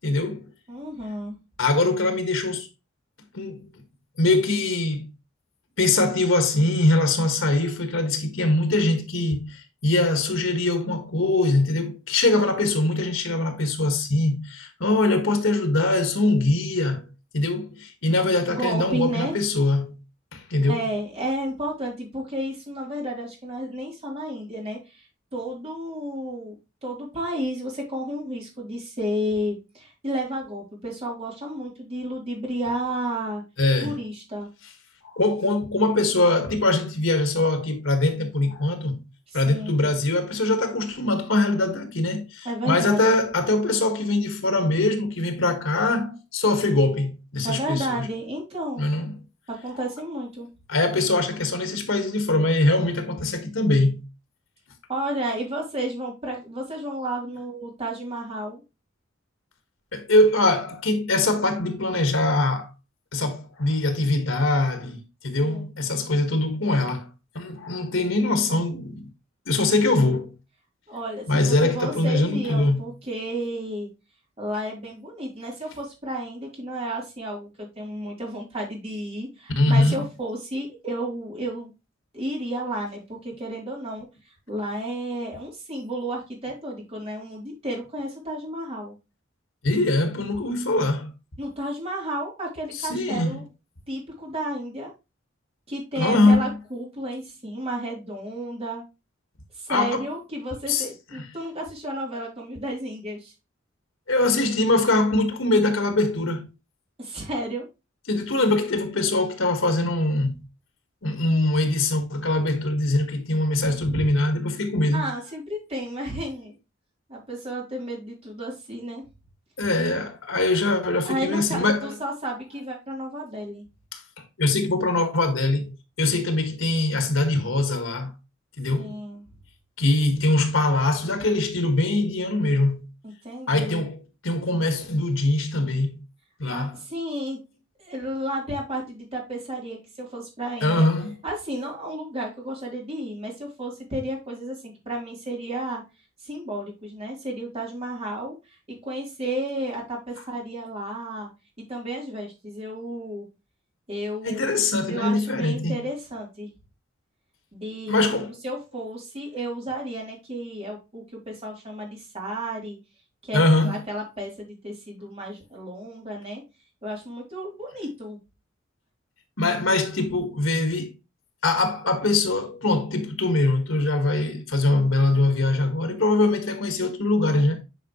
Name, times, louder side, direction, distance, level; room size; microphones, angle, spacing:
voice 1, 0.0-0.4 1.6-2.7 3.3-3.6 4.2-5.1 5.8-17.1 17.3-20.0 20.3-20.8 33.6-34.0 35.0-39.0 39.3-48.1 48.8-49.2 50.7-54.0 59.9-62.7 63.1-67.1 67.4-69.1 69.5-70.3 71.3-72.9 79.6-80.0 89.6-91.1 92.8-93.4 96.0-96.5 99.7-100.1 100.7-100.9 101.2-101.3 104.1-106.5 108.1-110.4 111.0-115.1 119.6-121.9 123.9-125.7 126.0-128.1 128.6-128.9 129.8-132.9 133.5-136.0 136.4-136.8 140.6-141.1 154.2-155.8 157.9-158.3 163.3-163.8 169.4-170.9 171.4-177.6, left 2 dB, 85° left, 1.7 m, -22 dB
voice 2, 0.7-1.4 18.5-19.3 20.6-25.1 25.3-33.4 33.8-34.5 39.3-39.8 42.5-43.2 47.4-48.9 49.5-50.5 54.9-58.6 65.4-65.7 70.9-73.9 74.4-81.7 82.1-84.1 84.5-88.9 91.4-93.4 93.9-94.9 95.7-98.8 99.6-103.3 107.0-107.7 113.6-114.1 114.9-116.5 117.1-119.0 121.0-123.7 128.7-129.2 133.2-133.8 136.5-137.4 137.8-140.8 141.2-145.8 146.2-148.4 148.8-151.3 151.7-153.3 153.9-156.5 157.5-158.0 158.4-162.8 163.2-166.4 166.8-168.2, right 1 dB, 30° right, 3.4 m, -32 dB
9.1 x 4.8 x 3.1 m
head